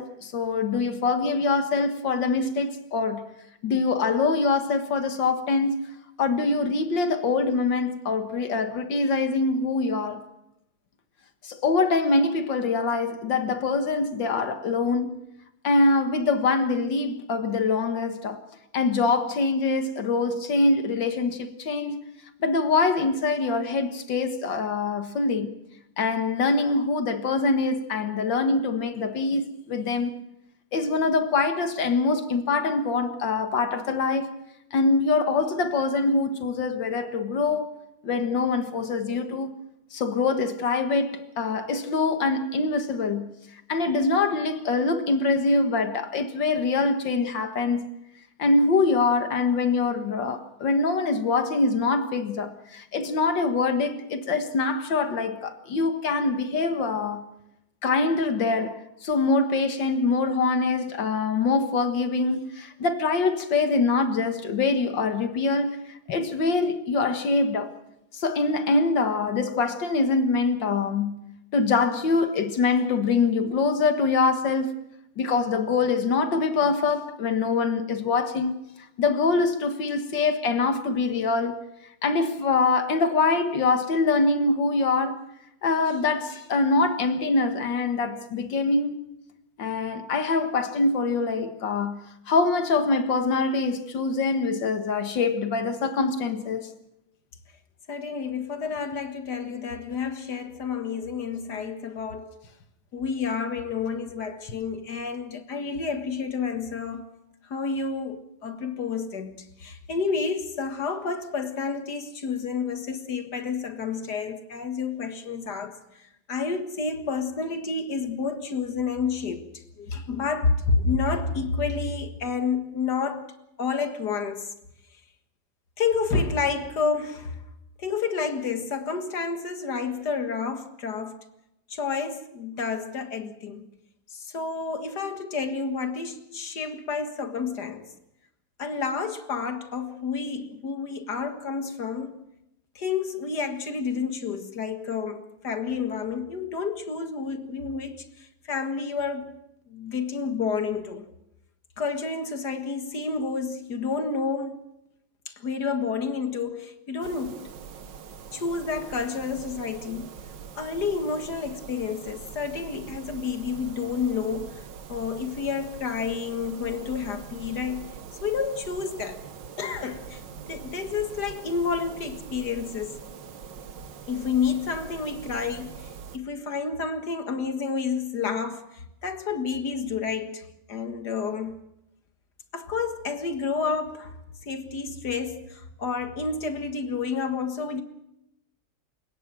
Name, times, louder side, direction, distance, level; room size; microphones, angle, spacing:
voice 1, 0.0-3.3 3.6-10.2 11.4-15.2 15.6-18.4 18.7-22.0 22.4-25.6 26.0-30.2 30.7-34.3 34.7-37.7 38.0-39.5 39.9-43.3 43.7-47.9 48.4-57.2 57.8-67.7 68.1-71.2 71.5-74.8 75.2-78.6 79.0-81.6 82.0-85.2 85.6-89.1 89.6-96.7, left 3 dB, 90° left, 2.2 m, -24 dB
voice 2, 97.9-102.3 102.9-107.1 107.5-115.8 116.3-123.3 123.6-124.5 125.8-127.4 127.8-131.2 131.7-133.7 134.1-137.9 138.6-142.2 142.8-149.4 149.7-151.1 151.8-154.6 155.3-157.5 158.3-160.1 160.6-167.9 168.2-169.2 169.6-170.2 170.5-173.0 174.1-181.6 182.5-184.1 184.4-187.8, left 5 dB, 65° left, 2.3 m, -30 dB
sound 1, 157.0-176.2, right 7 dB, 85° right, 1.9 m, -43 dB
29.5 x 17.0 x 6.2 m
omnidirectional pair, 1.9 m